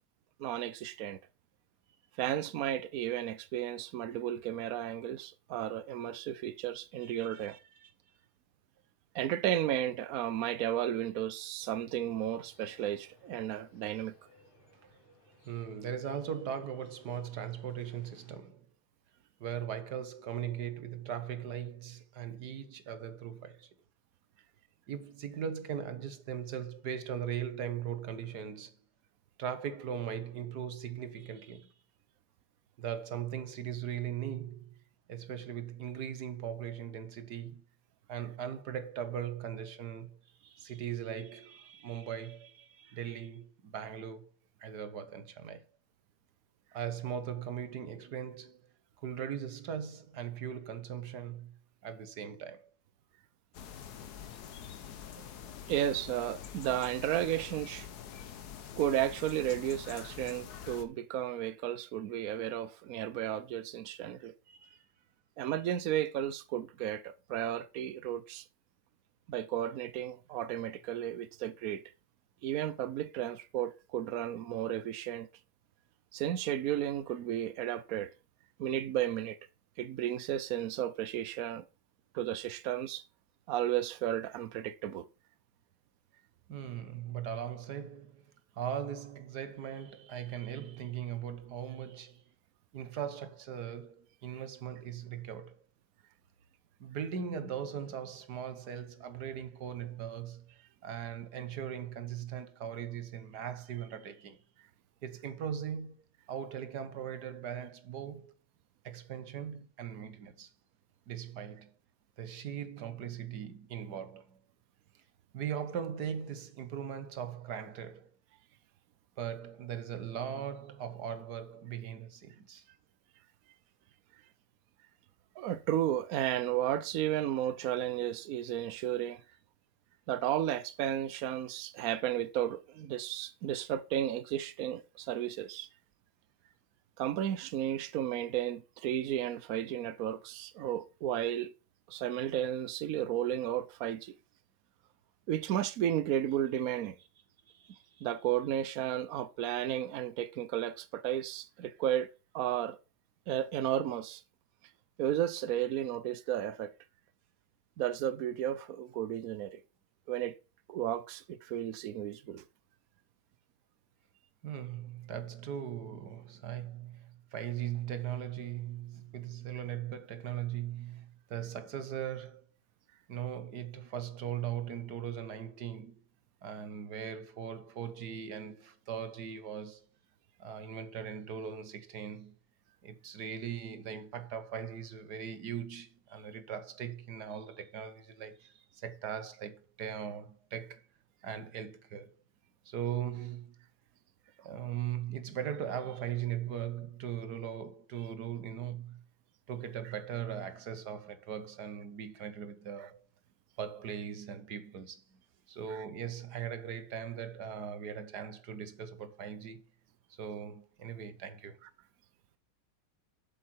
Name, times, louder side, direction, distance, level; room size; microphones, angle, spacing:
voice 1, 0.4-1.2 2.2-7.6 9.1-14.1 55.7-57.9 58.8-64.3 65.4-68.4 69.3-71.8 72.4-75.3 76.1-78.1 78.6-79.4 79.8-81.6 82.1-83.0 83.5-85.1 125.4-129.2 130.1-135.7 137.0-141.5 141.9-144.1 145.3-147.0 148.0-152.1 152.3-152.8 153.3-154.2 155.0-156.7 157.8-159.6 160.1-160.4 160.7-162.4 205.7-205.8, right 11 dB, 80° right, 0.8 m, -33 dB
voice 2, 7.0-7.9 14.8-14.9 15.4-18.7 19.4-23.7 24.9-28.8 29.4-31.7 32.8-34.8 35.1-37.6 38.1-44.3 44.6-45.6 46.7-48.7 49.0-51.5 51.8-52.7 55.2-55.3 57.4-57.5 64.5-64.8 65.4-65.5 86.5-88.2 88.5-92.2 92.7-95.6 96.8-100.5 100.8-104.4 105.0-108.3 108.8-110.5 111.1-111.7 112.2-114.4 115.3-118.1 119.2-122.7 147.5-148.1 164.4-172.5 173.1-176.0 176.4-179.9 180.4-182.4 182.8-190.8 191.2-192.2 192.6-193.5 194.4-199.0 199.5-203.1 203.6-205.2 205.5-209.6 210.1-211.6, right 9 dB, 55° right, 1.5 m, -39 dB
sound 1, 11.6-18.4, equal, 25° left, 3.6 m, -63 dB
sound 2, 53.5-60.9, left 8 dB, 55° left, 1.3 m, -46 dB
7.8 x 7.7 x 4.4 m
omnidirectional pair, 2.3 m